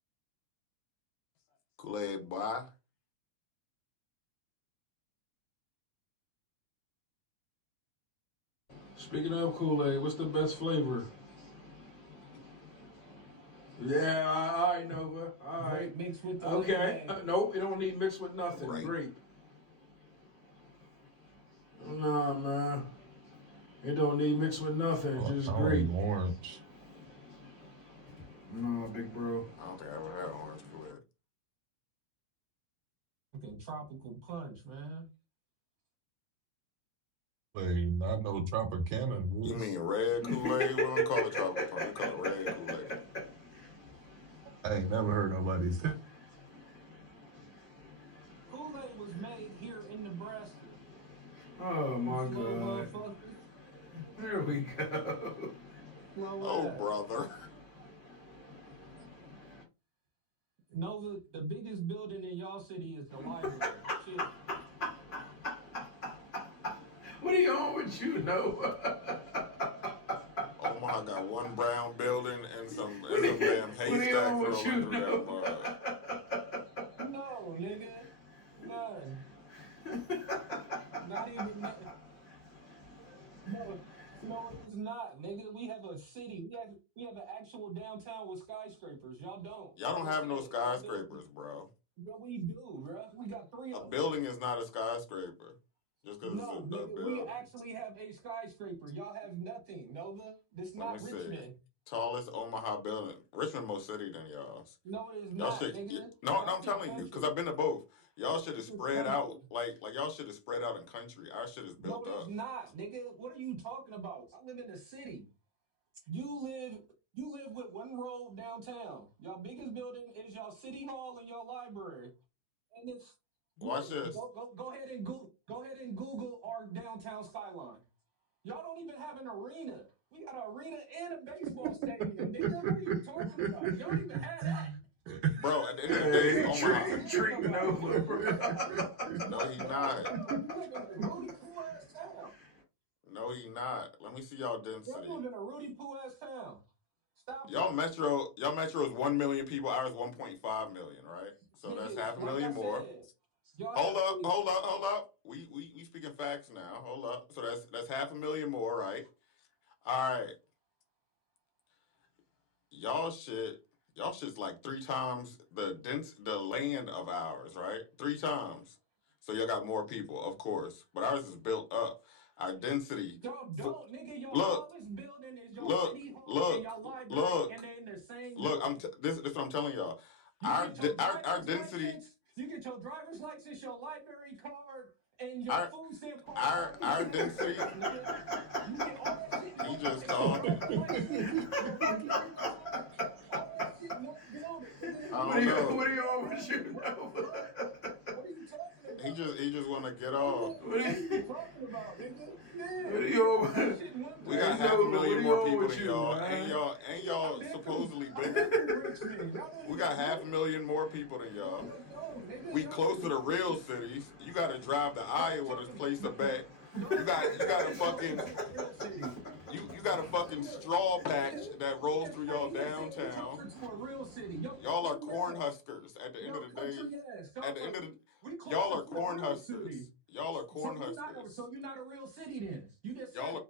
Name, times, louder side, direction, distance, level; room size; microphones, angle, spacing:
voice 1, 1.8-2.7 18.6-18.9 29.6-31.0 39.5-42.8 56.4-57.5 70.6-75.7 89.8-91.7 93.7-95.5 96.0-97.3 100.8-101.4 101.9-104.6 105.4-107.8 108.2-112.2 123.6-124.1 135.4-137.0 139.3-140.1 143.1-145.2 147.5-151.3 151.6-152.8 153.8-159.1 159.9-160.3 162.7-163.6 164.0-168.6 169.3-173.2 174.3-174.6 175.6-175.9 176.3-176.6 177.1-177.5 178.4-180.2 180.4-181.9 185.5-185.7 186.4-187.7 189.6-190.5 195.1-195.8 199.0-200.5 204.3-207.4 207.7-208.5 209.7-211.6 212.5-216.4 217.0-218.2 219.5-223.4 224.6-226.8 227.4-227.9 228.5-229.7 230.1-230.9 233.2-233.4, left 6 dB, 80° left, 2.0 m, -35 dB
voice 2, 8.7-15.9 16.4-19.1 20.7-20.8 21.7-25.9 26.7-30.9 40.2-44.6 46.4-48.5 50.9-52.9 53.8-56.2 57.7-59.6 63.2-71.2 72.7-73.6 73.9-77.1 78.6-78.8 79.5-81.7 82.2-83.5 84.2-84.3 135.9-139.5 140.3-140.4 186.8-189.4 189.8-190.2 190.6-190.7 191.2-193.7 194.8-197.6 200.6-201.2 202.8-203.8 204.2-206.5 207.7-207.8 208.2-209.1 211.3-211.7 214.1-214.4 216.9-217.9 218.3-219.9 221.4-221.5, left 1 dB, 50° left, 1.5 m, -34 dB
voice 3, 15.6-17.2 33.4-35.1 48.5-50.8 52.0-53.3 56.1-56.9 60.7-64.3 77.0-78.1 78.5-79.2 81.0-81.9 83.4-83.8 84.2-91.1 92.0-94.0 96.2-101.5 104.8-106.1 106.4-107.3 108.4-109.4 111.8-115.2 116.1-116.8 117.1-122.1 122.7-123.1 123.6-127.8 128.4-134.7 136.3-138.6 139.3-142.3 144.8-146.6 147.3-147.7 151.6-153.0 153.5-154.3 158.9-159.0 173.2-178.8 180.4-182.1 182.4-184.9 185.2-188.1 188.7-191.2 191.6-192.8 193.3-197.5 198.1-199.3 200.2-204.6 206.0-207.9 208.1-210.2 211.3-213.5 215.2-216.4 216.7-219.1 220.2-220.7 221.3-221.4 221.9-225.4 226.2-227.9 228.2-229.9 230.3-233.4, right 4 dB, 75° right, 1.3 m, -42 dB
voice 4, 25.2-26.6 37.5-39.7 44.6-46.0 132.4-134.0 134.4-134.8 135.1-138.4 138.7-139.2 140.1-140.4 141.2-141.3 190.2-191.4 191.8-192.1, right 5 dB, 90° right, 2.1 m, -33 dB
4.9 x 2.2 x 2.4 m
omnidirectional pair, 3.4 m